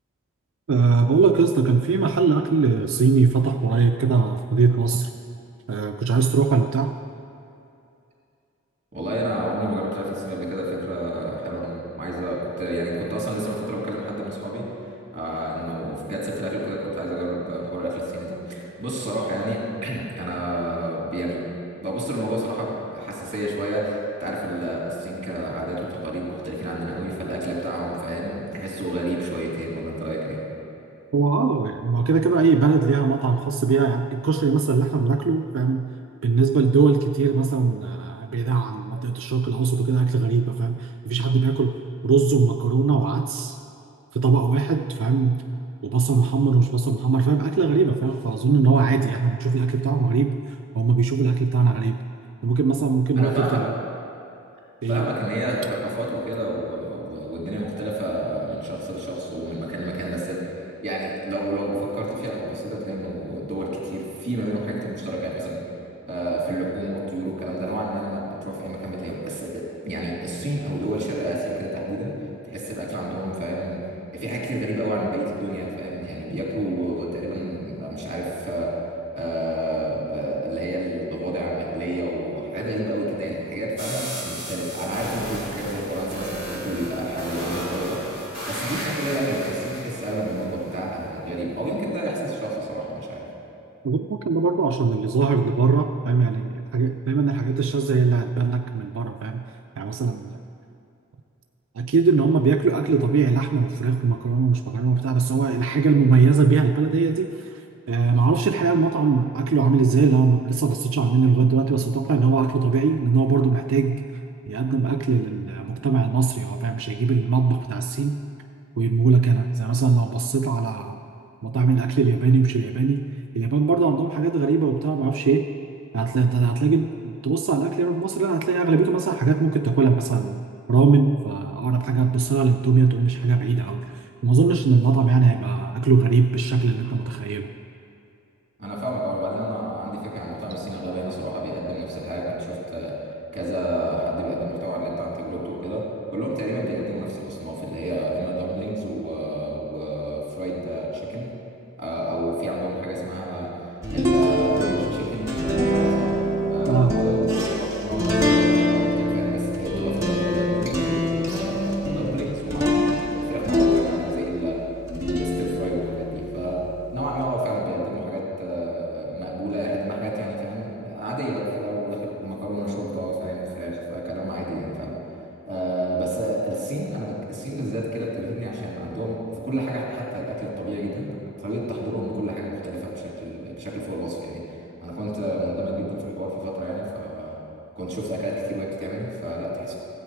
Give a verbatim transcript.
أه بقول لك يا اسطى، كان في محل أكل صيني فتح قريب كده في مدينة نصر. أه كنت عايز تروح ولا بتاع؟ والله انا عمري ما جربت اكل صيني قبل كده. فكره حلوه قوي وعايزه. كنت يعني كنت اصلا لسه من فتره بكلم حد من اصحابي، آه انه جت سيره الاكل كده. كنت عايز اجرب حوار الاكل الصيني ده. بص صراحه يعني انا يعني ببص للموضوع صراحه بحساسيه شويه. انت عارف ال- الصين كعادات وتقاليد مختلفين عننا قوي، فالاكل بتاعهم فاهم تحسه غريب شويتين، ولا انت رايك ايه؟ هو اه يعني هو كده كده أي بلد ليها مطعم خاص بيها. يعني الكشري مثلا اللي احنا بناكله، فاهم؟ بالنسبة لدول كتير مثلا آه، بعيدة عن منطقة الشرق الأوسط وكده، أكل غريبة، فاهم؟ مفيش حد بياكل رز ومكرونة وعدس في طبق واحد، فاهم؟ وبصل محمر ومش بصل محمر، فاهم؟ أكلة غريبة، فاهم؟ فأظن إن هو عادي، احنا بنشوف الأكل بتاعهم غريب، وهم بيشوفوا الأكل بتاعنا غريب. ممكن مثلا ممكن انا نقطة ال... فاهمك إيه؟ فاهمك ان هي ثقافات وكده و... و... والدنيا مختلفه من شخص لشخص ومن مكان لمكان. بس يعني لو لو فكرت فيها ببساطه تلاقي انه دول كتير في ما بينهم حاجات مشتركه. يعني مثلا آه، في اللحوم والطيور والكلام ده نوعا ما لما بتروح في اي مكان بتلاقيهم. بس يعني الصين او دول شرق اسيا كده تحديدا تحس الاكل عندهم فاهم في حاجات كتير غريبه قوي عن بقيه الدنيا. فاهم يعني بياكلوا تقريبا مش عارف آه، آه، اللي هي الضفادع المقليه وحاجات غريبه قوي كده. يعني حاجات فعلا مختلفه. انا عارف ان في حاجات زي فرنسا مثلا بتاكل حلويات وكده، بس دي حاجه لا لا بتحس تحس قوي ان الموضوع بتاعها غريب، او يمكن ده احساس شخصي صراحه مش عارف. ممكن ده برضه عشان اللي ظاهر لبره، فاهم؟ يعني الحاجات دايما الحاجات الشاذة هي اللي هتبان لك من بره، فاهم؟ يعني مثلا اكيد ان هم بياكلوا اكل طبيعي، لحمه وفراخ ومكرونه ومش مكرونه وبتاع، بس هو الحاجه المميزه بيها البلد هي دي. آه ما اعرفش الحقيقه المطعم اكله عامل ازاي، اللي هو لسه ما بصيتش على المنيو لغايه دلوقتي، بس اتوقع ان هو اكله طبيعي، لان هو برضه محتاج يقدم اكل للمجتمع المصري. هو فاهم مش هيجيب المطبخ بتاع الصين ويرميه لك هنا. زي مثلا لو بصيت على مطاعم الاكل الياباني، مش الياباني، اليابان برضه عندهم حاجات غريبه وبتاع، ما اعرفش ايه. هتلاقي هتلاقي تبص على الاكل هنا في مصر، لا هتلاقي اغلبيته مثلا حاجات ممكن تاكلها، مثلا رامن، فاقرب حاجه هتبص لها للتوميا، تقول مش حاجه بعيده قوي. ما اظنش ان المطعم يعني هيبقى اكله غريب بالشكل اللي انت متخيله. انا فاهمك. أه، وبعدين انا عندي فكره عن مطاعم الصين اغلبيه صراحه بيقدم نفس الحاجه. كنت شفت آه، كذا حد بيقدم محتوى على النت عن تجربته وكده، كلهم تقريبا بيقدموا نفس الاصناف اللي هي اما دامبلينجز وفرايد تشيكن، او في عندهم حاجه اسمها البويلد تشيكن، مش عارف انت تعرفها. آه، اه و- وبيبقى مكرونه وبيبقى مختلفه يعني. بس هي بتبقى في الاغلب دامبلينجز ومعاهم فراخ معموله بقى زي الستير فراي والحاجات دي. فنوعا ما هو فعلا بيقدموا حاجات آه، مقبوله يعني، حاجات يعني فاهم عاديه في الاول والاخر، مكرونه شوربه فاهم فراخ، فكلام عادي يعني فاهم. آه بس الصين انا بك- الصين بالذات كده بتلهمني عشان عندهم في كل حاجه، حتى الاكل الطبيعي جدا طريقه تحضيرهم لكل حاجه مختلفه بشكل بشكل فوق الوصف يعني. انا كنت مندمج جدا في الحوار في فتره يعني، فكنت شفت اكلات كتير وهي بتتعمل، فلا تحس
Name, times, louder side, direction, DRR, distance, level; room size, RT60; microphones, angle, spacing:
voice 1, 0.7-5.1 5.7-6.9 31.1-35.9 36.2-41.8 42.0-43.6 44.1-45.4 45.8-50.4 50.7-52.0 52.4-53.8 54.8-55.1 93.8-99.4 99.8-100.4 101.8-107.5 107.9-114.0 114.5-118.2 118.8-121.0 121.4-123.0 123.3-125.5 125.9-130.4 130.7-137.5 156.7-156.9, right 5 dB, 85° right, 5 dB, 0.4 m, -20 dB
voice 2, 8.9-14.7 15.1-21.5 21.8-30.4 53.2-53.6 54.9-60.5 60.8-65.6 66.0-72.2 72.4-73.8 74.1-78.7 79.1-88.0 88.5-93.3 138.6-142.9 143.3-145.9 146.1-151.3 151.8-153.5 153.9-156.1 156.5-164.6 165.0-166.6 166.9-175.0 175.4-184.4 184.8-187.3 187.8-189.7, right 1 dB, 35° right, -3 dB, 2.6 m, -29 dB
sound 1, 83.8-90.8, equal, 25° left, 2.9 m, -34 dB
sound 2, 153.8-164.4 164.9-167.2, left 1 dB, 15° right, 1.5 m, -24 dB
14.0 x 8.1 x 4.7 m, 2.6 s
head